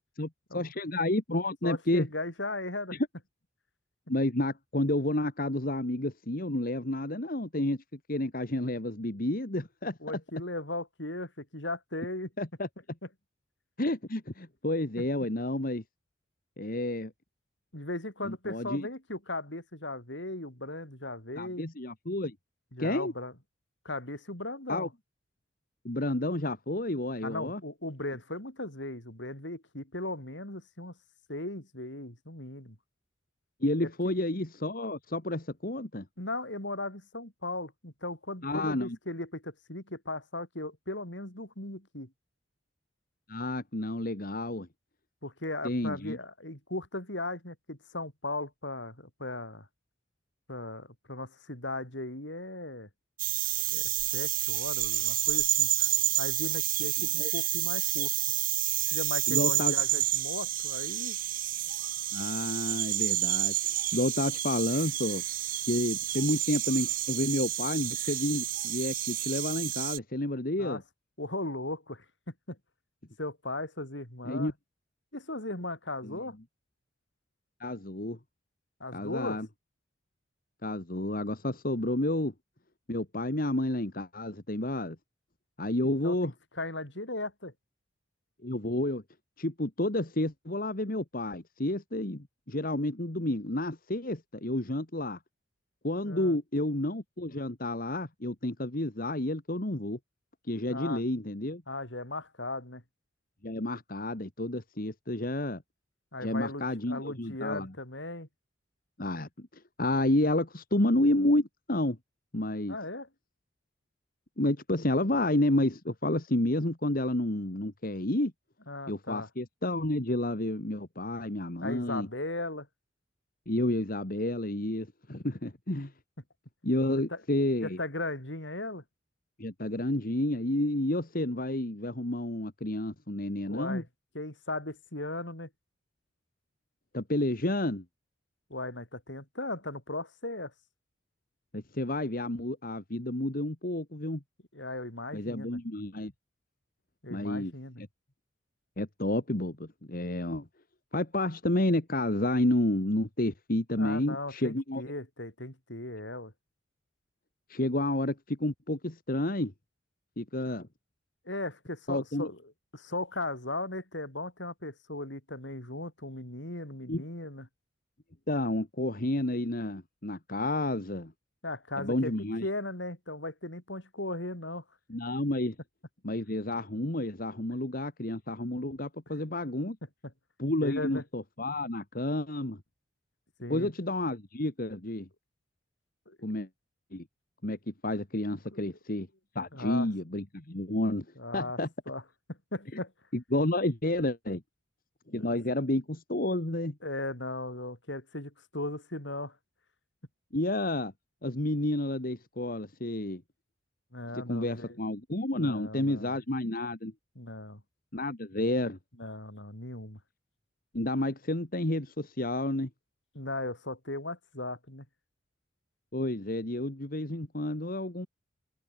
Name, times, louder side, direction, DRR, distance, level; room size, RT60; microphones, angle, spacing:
voice 1, 0.2-2.1 4.1-7.8 8.1-10.0 12.4-12.7 13.8-15.8 16.6-17.1 18.2-18.9 21.4-22.4 22.8-23.1 24.7-24.9 25.8-27.6 33.6-36.1 38.4-39.0 43.3-44.7 45.6-46.2 55.8-55.9 57.0-57.3 59.3-59.7 62.1-63.5 63.9-65.2 65.7-70.8 74.2-74.5 76.0-76.2 77.6-78.2 78.9-79.5 80.6-82.3 82.9-85.0 85.6-86.3 88.4-89.0 89.4-95.2 95.8-100.0 100.5-101.6 103.4-105.6 106.2-107.7 109.0-112.0 112.3-112.8 114.4-118.3 118.9-122.1 123.5-125.9 126.6-127.8 129.4-133.8 136.9-137.8 141.5-144.2 145.1-146.1 147.1-147.5 147.8-147.9 148.8-150.5 150.9-154.8 157.5-159.5 160.2-160.7 161.9-162.3 166.9-167.0 168.3-171.1 171.8-172.4 174.9-175.6 176.0-179.8 180.4-182.6 183.5-185.1 186.2-186.5 186.9-187.0 187.4-189.1 189.4-191.1 191.3-191.7 193.1-194.4 195.1-196.8 200.3-200.9 201.2-203.2 204.1-206.9 207.9-208.8 210.7-212.7 215.9-218.1, left 1 dB, 50° left, 2.0 m, -30 dB
voice 2, 1.6-3.0 10.0-12.3 15.0-15.1 17.7-21.7 22.7-23.3 23.8-24.9 27.2-30.9 31.3-32.8 33.8-33.9 36.2-42.1 45.2-49.7 50.5-52.9 53.7-55.7 56.2-58.1 58.9-61.2 70.6-70.8 71.2-72.0 72.5-72.6 73.2-74.5 75.1-76.4 78.8-79.4 85.8-87.5 96.0-96.4 100.7-101.0 101.7-102.8 106.1-108.3 112.7-113.1 118.7-119.3 121.6-122.7 127.1-127.2 127.6-128.8 133.4-133.8 134.1-135.5 138.5-140.5 144.5-145.6 147.0-147.8 153.8-156.3 161.3-162.4 162.7-167.5 171.4-172.1 172.4-174.6 180.6-181.0 183.4-183.7 186.1-186.2 188.5-188.7 189.5-189.9 191.2-191.6 191.9-192.0 192.5-192.9 195.2-195.4 196.8-199.4 203.9-204.8 205.3-206.2 207.2-207.6 209.0-210.0 213.1-214.9, left 2 dB, 70° left, 7.7 m, -37 dB
sound 1, 53.2-70.0, right 14 dB, 45° right, 0.8 m, -29 dB
open air
head